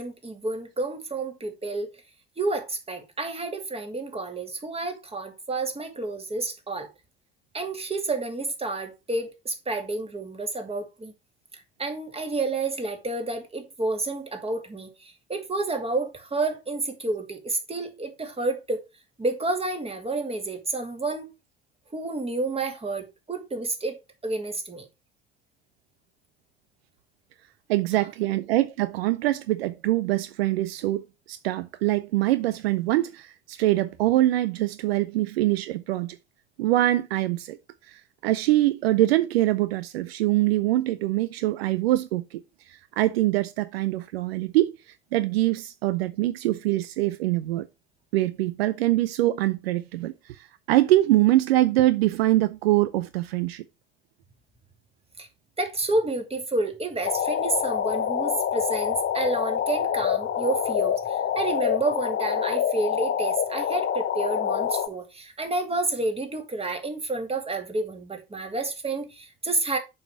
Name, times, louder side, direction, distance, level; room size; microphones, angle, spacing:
voice 1, 0.0-1.9 2.4-6.9 7.5-11.1 11.8-18.8 19.2-21.3 21.9-23.9 24.2-24.9 55.2-55.3 55.6-69.8, right 2 dB, 20° right, 2.4 m, -30 dB
voice 2, 27.7-31.0 31.3-36.2 36.6-37.6 37.9-42.4 42.7-44.8 45.1-47.7 48.1-53.6, right 16 dB, 70° right, 0.6 m, -24 dB
sound 1, 57.0-64.9, left 9 dB, 35° left, 1.1 m, -26 dB
7.0 x 5.6 x 4.7 m
figure-of-eight pair, 65°, 32 cm